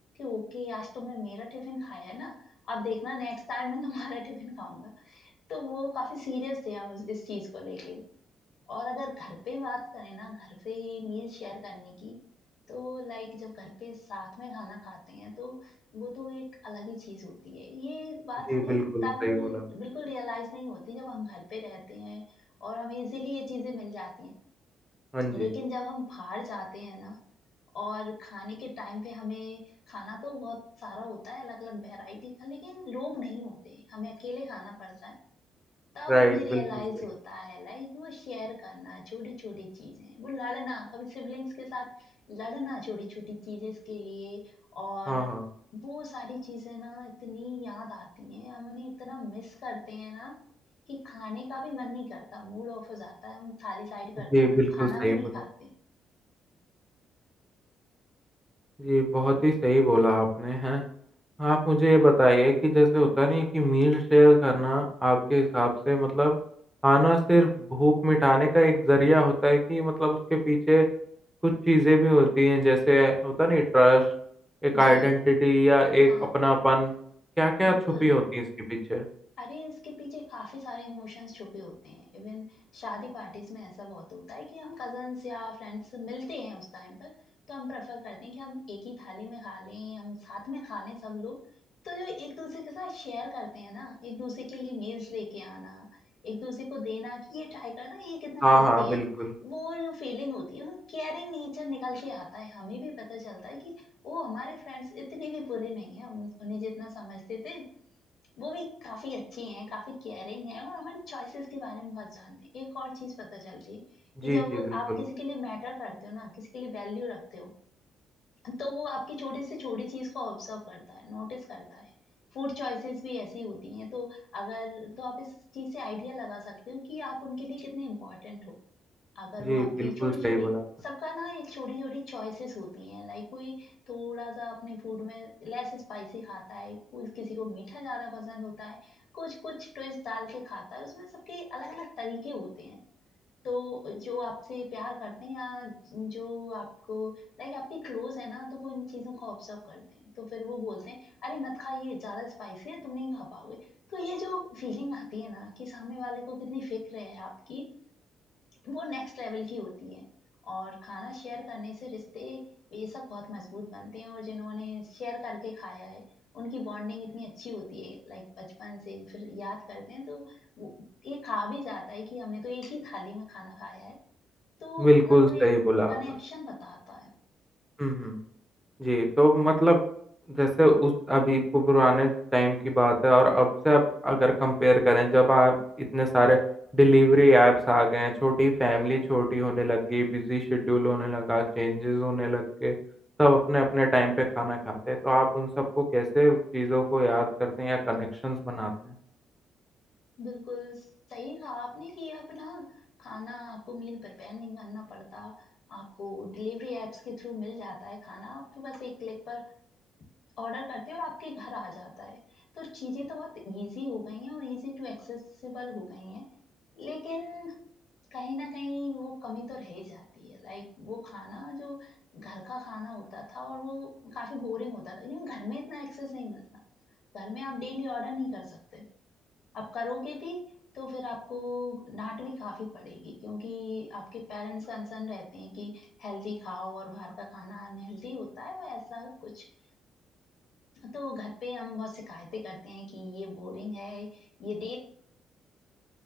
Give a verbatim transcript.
कि ओके आज तुमने मेरा टिफ़िन खाया है ना, अब देखना नेक्स्ट टाइम मैं तुम्हारा टिफ़िन खाऊँगा। तो वो काफ़ी सीरियस थे हम इस इस चीज़ को लेके। और अगर घर पे बात करें ना, घर पे मील शेयर करने की, तो लाइक जब घर पे साथ में खाना खाते हैं, तो वो तो एक अलग ही चीज़ होती है। ये बात जी, हमें बिल्कुल, तब सही बोला। बिल्कुल रियलाइज़ नहीं होती जब हम घर पे रहते हैं और हमें ईज़िली ये चीज़ें मिल जाती हैं। हाँ जी। लेकिन जब हम बाहर जाते हैं ना और खाने के टाइम पे हमें खाना तो बहुत सारा होता है, अलग-अलग वैरायटी का, लेकिन लोग नहीं होते, हमें अकेले खाना पड़ता है। तब हमें राइट, बिल्कुल रियलाइज़ सही। होता है लाइक वो शेयर करना, छोटी-छोटी चीज़ें, वो लड़ना, कभी सिबलिंग्स के साथ लड़ना छोटी-छोटी चीज़ें के लिए। हाँ, और हाँ। वो सारी चीज़ें ना इतनी याद आती हैं, हम उन्हें इतना मिस करते हैं ना कि खाने का भी मन नहीं करता, मूड ऑफ हो जाता है, हम थाली साइड जी, करते हैं, बिल्कुल खाना भी सही नहीं बोला। खाते। जी, बहुत ही सही बोला आपने, हैं। आप मुझे ये बताइए कि जैसे होता नहीं है कि मील शेयर करना आपके हिसाब से मतलब खाना सिर्फ़ भूख मिटाने का एक ज़रिया होता है कि मतलब उसके पीछे कुछ चीज़ें भी होती हैं, जैसे होता नहीं ट्रस्ट, एक जी, आइडेंटिटी या एक हाँ, अपनापन, क्या-क्या छुपी बिल्कुल। होती है इसके पीछे? अरे इसके पीछे काफ़ी सारे इमोशंस छुपे होते हैं। इवन शादी पार्टीज़ में ऐसा बहुत होता है कि हम कज़न्स या फ्रेंड्स मिलते हैं उस टाइम पर, तो हम प्रेफ़र करते हैं कि हम एक ही थाली में खा लें, हम साथ में खा लें सब लोग। तो जो एक-दूसरे के साथ शेयर करते हैं ना, एक-दूसरे के लिए मील्स लेके आना, एक-दूसरे को देना कि ये ट्राई करना, ये कितना हाँ, हाँ, टेस्टी है। बिल्कुल। वो जो फीलिंग होती है, वो केयरिंग नेचर निकल के आता है। हमें भी पता चलता है कि ओह! हमारे फ्रेंड्स इतने भी बुरे नहीं हैं, हम उन्हें जितना समझते थे वो भी काफ़ी अच्छी हैं, काफ़ी केयरिंग हैं और हमारी चॉइसेस के बारे में बहुत जानते हैं। एक और चीज़ पता चलती है कि जी, जब जी, आप बिल्कुल। किसी के लिए मैटर करते हो ना, किसी के लिए वैल्यू रखते हो, तो वो आपकी छोटी से छोटी चीज़ को ऑब्ज़र्व करता है, नोटिस करता है। फूड चॉइसेस भी ऐसी होती हैं, तो अगर तो आप इस चीज़ से आइडिया लगा सकते हो कि आप उनके लिए कितने इम्पोर्टेंट हो। अगर वो जी, आपकी बिल्कुल सही छोटी-छोटी, बोला आपने। सबका ना एक छोटी-छोटी चॉइसेस होती हैं, लाइक कोई थोड़ा-सा अपने फूड में लेस स्पाइसी खाता है, कोई किसी को मीठा ज़्यादा पसंद होता है, कुछ-कुछ ट्विस्ट डाल के खाता है, उसमें सबके अलग-अलग तरीके होते हैं। तो जो आपसे प्यार करते हैं या जो आपको लाइक आपके क्लोज़ है ना, तो वो इन चीज़ों को ऑब्ज़र्व करते हैं। तो फिर वो बोलते हैं, "अरे मत खाइए, ज़्यादा स्पाइसी है, तुम नहीं खा पाओगे।" तो ये जो फीलिंग आती है ना कि सामने वाले को कितनी फ़िक्र है आपकी, वो नेक्स्ट लेवल की होती है। और खाना शेयर करने से रिश्ते ये सब बहुत मजबूत बनते हैं, और जिन्होंने शेयर करके खाया है उनकी बॉन्डिंग इतनी अच्छी होती है, लाइक बचपन से फिर याद करते हैं तो वो ये कहा भी जाता है कि हमने तो एक ही थाली में खाना खाया है। तो ना बिल्कुल वो एक सही बोला आपने। कनेक्शन बताता है। हुँ, हुँ। जी, तो मतलब जैसे उस अभी को पुराने टाइम की बात है और अब से आप अगर कंपेयर करें, जब आप इतने सारे डिलीवरी ऐप्स आ गए हैं, छोटी फैमिली छोटी होने लग गई, बिज़ी शेड्यूल होने लगा, चेंजेज़ होने लग गए, सब अपने-अपने टाइम पे खाना खाते हैं, तो आप उन सबको कैसे चीज़ों को याद करते हैं या कनेक्शंस बनाते हैं? बिल्कुल, सही कहा आपने कि अब ना खाना आपको मील प्रिपेयर नहीं करना पड़ता, आपको डिलीवरी ऐप्स के थ्रू मिल जाता है खाना, आप तो बस एक क्लिक पर ऑर्डर करते हो और आपके घर आ जाता है। तो चीज़ें तो बहुत ईज़ी हो गई हैं और ईज़ी टू एक्सेसिबल हो गई हैं। लेकिन कहीं न कहीं वो कमी तो रह ही जाती है। लाइक वो खाना जो घर का खाना होता था और वो काफ़ी बोरिंग होता था, लेकिन घर में इतना एक्सेस नहीं मिलता। घर में आप डेली ऑर्डर नहीं कर सकते। आप करोगे भी तो फिर आपको डाँट भी काफ़ी पड़ेगी, क्योंकि आपके पेरेंट्स कंसर्न रहते हैं कि हेल्दी खाओ और बाहर का खाना अनहेल्दी होता है, वो ऐसा कुछ। तो घर पे हम बहुत शिकायतें करते हैं कि ये बोरिंग है, ये डे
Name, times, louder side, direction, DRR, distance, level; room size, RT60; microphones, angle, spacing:
voice 1, 0.2-2.3 2.7-8.0 8.7-12.1 12.7-22.2 22.6-24.3 25.3-27.2 27.7-29.6 29.9-35.1 35.9-45.3 45.7-50.3 50.9-55.7 74.7-75.1 76.1-76.3 77.6-78.1 79.4-87.1 87.5-91.3 91.8-95.9 96.2-99.0 99.4-107.6 108.4-113.8 114.2-117.5 118.4-121.9 122.3-128.5 129.1-130.5 130.8-142.8 143.4-149.8 150.1-153.6 153.9-157.6 158.6-160.0 160.5-162.4 162.7-166.0 166.3-170.7 171.0-174.0 174.6-175.5 175.9-177.1 200.2-209.4 210.4-216.2 216.8-217.5 218.1-226.6 227.1-228.8 229.5-230.4 230.7-239.4 240.8-244.8, left 3 dB, 65° left, 0 dB, 0.7 m, -39 dB
voice 2, 18.5-19.5 25.1-25.5 36.1-36.6 36.9-37.0 45.1-45.4 54.3-55.3 58.8-60.8 61.4-66.4 66.8-70.9 71.4-74.1 74.6-76.9 77.4-78.4 78.7-79.0 98.4-99.3 114.2-114.8 129.4-130.6 174.8-175.9 177.8-178.2 178.8-179.8 180.3-186.4 186.7-192.7 193.2-198.9, equal, 5° right, 2 dB, 0.6 m, -22 dB
3.3 x 2.1 x 2.4 m, 0.62 s
cardioid pair, 90°, 0 cm